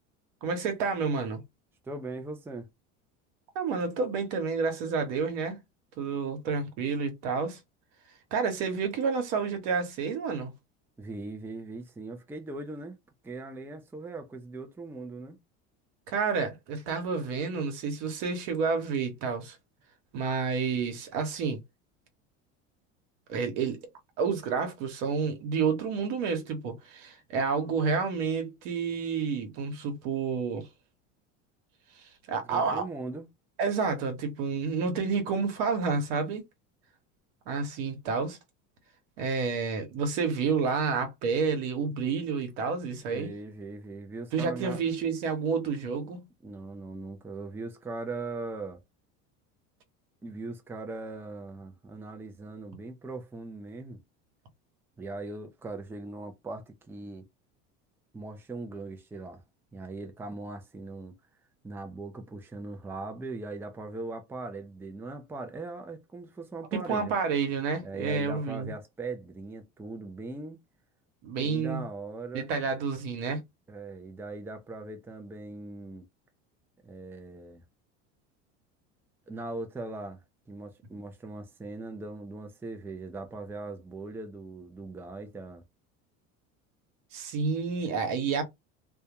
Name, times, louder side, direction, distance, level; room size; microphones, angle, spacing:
voice 1, 0.4-1.4 3.5-5.6 6.0-7.6 8.3-10.5 16.1-19.6 20.1-21.6 23.3-23.8 24.2-30.7 32.3-32.9 33.6-36.4 37.5-38.4 39.2-43.3 44.3-46.2 66.9-68.7 71.2-71.8 72.3-73.4 87.1-88.4, right 5 dB, 75° right, 1.0 m, -29 dB
voice 2, 1.8-2.7 11.0-13.0 13.2-15.4 32.5-33.3 43.1-44.8 46.4-48.8 50.2-54.0 55.0-57.3 58.1-59.4 59.7-61.2 61.6-67.1 67.8-70.6 71.4-72.5 73.7-76.1 76.8-77.6 79.3-80.2 80.5-85.6, right 3 dB, 5° right, 0.5 m, -40 dB
2.2 x 2.2 x 2.8 m
supercardioid pair, 95°, 36 cm